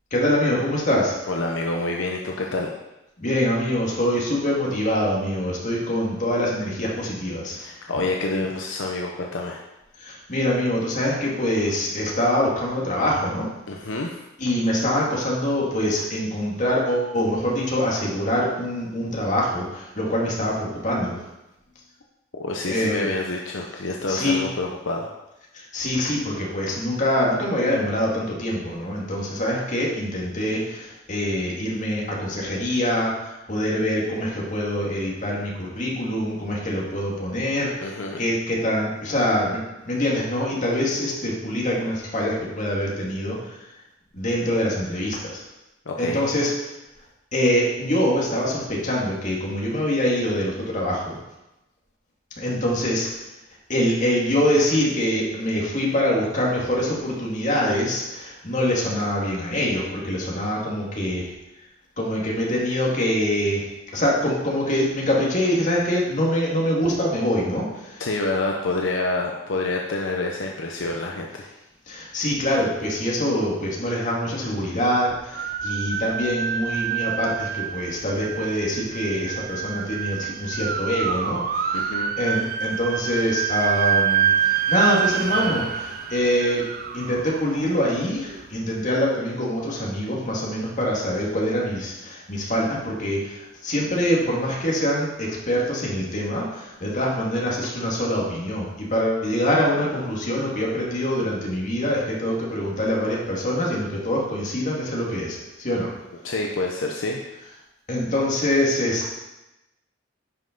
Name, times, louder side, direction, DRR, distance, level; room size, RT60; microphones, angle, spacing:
voice 1, 0.1-1.2 3.2-7.6 10.0-13.5 14.4-21.2 22.7-23.1 24.1-24.5 25.5-37.7 38.2-39.6 39.8-43.5 44.1-45.4 46.0-46.5 47.3-51.2 52.4-53.1 53.7-61.3 62.0-63.7 63.9-68.0 71.9-81.9 82.2-86.6 86.9-105.9 107.9-109.1, left 1 dB, 40° left, -3 dB, 2.1 m, -24 dB
voice 2, 1.3-2.7 7.6-9.6 13.7-14.2 22.4-25.1 37.8-38.2 45.9-46.2 68.0-71.5 81.7-82.1 106.2-107.2, left 2 dB, 75° left, 0 dB, 0.8 m, -27 dB
sound 1, 75.4-88.4, right 8 dB, 50° right, 0.5 m, -26 dB
10.5 x 5.6 x 3.9 m, 0.95 s
head